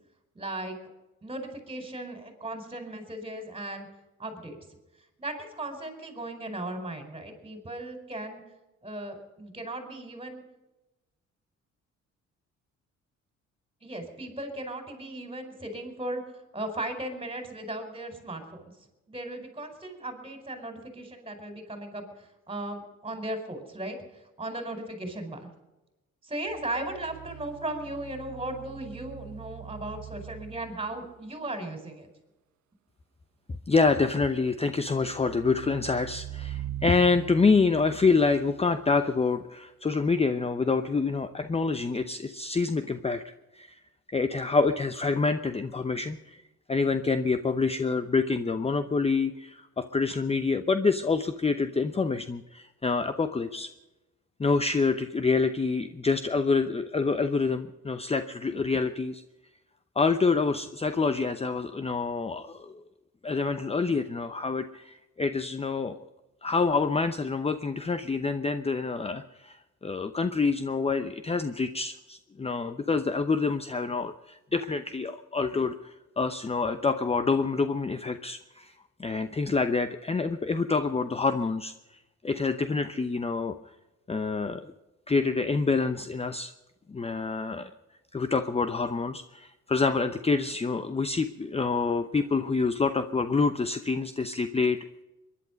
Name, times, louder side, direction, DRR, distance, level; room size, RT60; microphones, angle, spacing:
voice 1, 0.3-0.9 1.2-3.9 4.2-4.6 5.2-8.4 8.8-10.4 13.8-16.2 16.5-18.7 19.1-25.5 26.2-32.1, right 1 dB, 20° right, 6 dB, 4.7 m, -37 dB
sound 1, 26.5-31.1 34.4-39.1 41.2-41.3, right 12 dB, 70° right, 1.6 m, -43 dB
voice 2, 33.7-43.8 44.1-46.4 46.7-53.7 54.4-59.2 60.0-62.8 63.2-66.0 66.4-78.7 79.0-83.6 84.1-84.7 85.1-86.5 86.9-87.7 88.1-94.8, left 4 dB, 20° left, 10 dB, 0.8 m, -27 dB
22.0 x 11.0 x 5.2 m, 1.0 s
cardioid pair, 90°, 30 cm